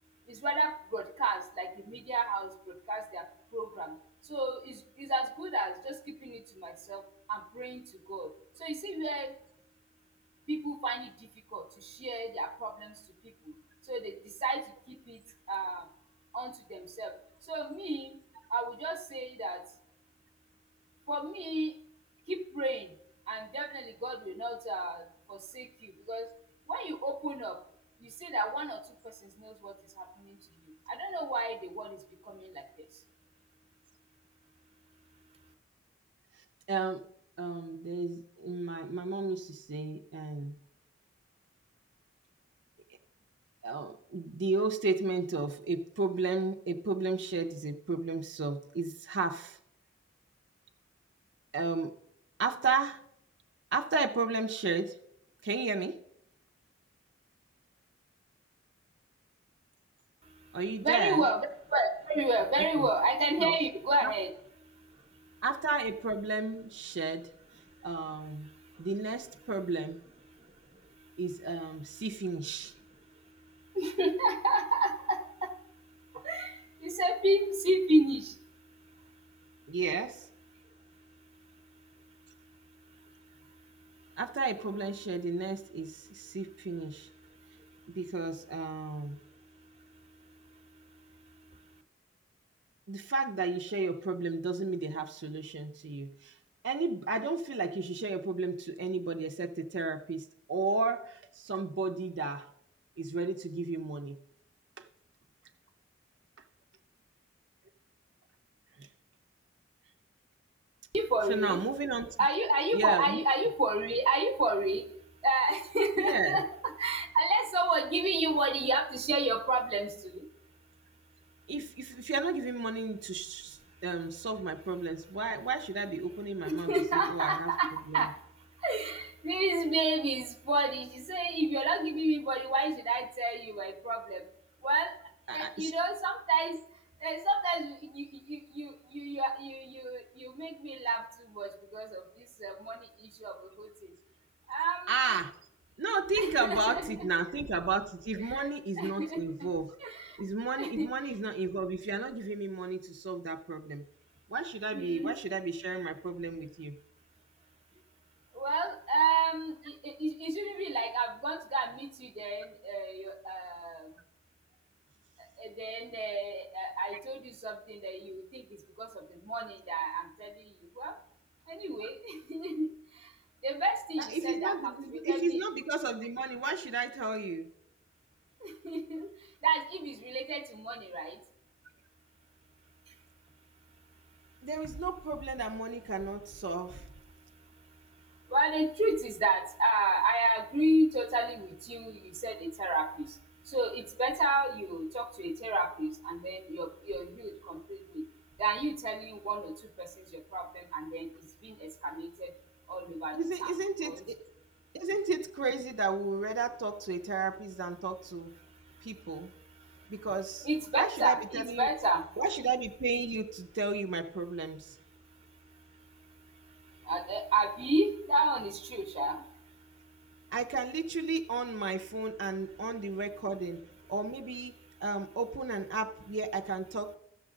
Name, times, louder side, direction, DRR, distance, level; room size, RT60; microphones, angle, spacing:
voice 1, 0.3-3.2 3.5-3.9 4.3-6.0 6.2-7.0 7.3-8.3 8.6-9.3 10.5-11.1 11.5-12.9 13.5-13.6 13.9-14.1 14.4-14.6 14.9-15.2 15.5-15.8 16.3-17.1 17.5-18.1 18.5-19.6 21.1-21.7 22.3-22.9 23.3-26.3 26.7-27.6 28.0-28.8 29.4-30.4 30.9-32.0 32.3-32.6 60.8-61.5 61.7-64.3 73.7-75.5 76.2-78.3 110.9-111.6 112.2-114.8 115.2-116.4 116.8-120.3 126.4-128.1 128.6-134.2 134.6-134.9 135.3-136.6 137.0-143.7 144.5-144.9 146.2-146.8 148.2-148.5 148.8-149.5 149.8-150.2 150.6-150.9 154.7-155.2 158.3-163.9 165.4-168.4 168.8-170.3 170.8-170.9 171.5-172.7 173.0-173.1 173.4-175.4 178.4-179.1 179.4-181.2 188.3-193.2 193.5-198.0 198.4-199.5 199.8-201.1 201.4-202.3 202.7-203.5 203.8-204.0 210.4-212.1 216.8-219.2, right 2 dB, 35° right, 8 dB, 0.8 m, -31 dB
voice 2, 36.7-37.0 37.4-40.6 43.6-49.6 51.5-51.9 52.4-53.0 53.7-55.0 55.4-56.0 60.5-61.3 62.8-62.9 63.4-63.5 64.0-64.1 65.4-67.3 67.8-68.5 68.8-70.0 71.2-72.7 79.7-80.3 84.2-87.1 87.9-89.2 92.9-96.3 96.6-102.5 103.0-104.2 104.8-104.9 108.8-108.9 111.3-112.2 112.7-113.2 116.0-116.4 121.5-127.5 127.9-128.1 135.3-135.7 144.9-145.3 145.8-149.8 150.2-153.8 154.3-156.7 171.8-171.9 174.0-177.5 184.4-186.9 203.1-204.2 204.7-208.3 208.8-209.3 209.9-210.5 210.8-211.7 212.2-214.8 220.3-223.6 223.9-224.5 224.8-226.9, right 4 dB, 70° right, 4 dB, 0.5 m, -33 dB
15.0 x 6.2 x 3.8 m, 0.74 s
head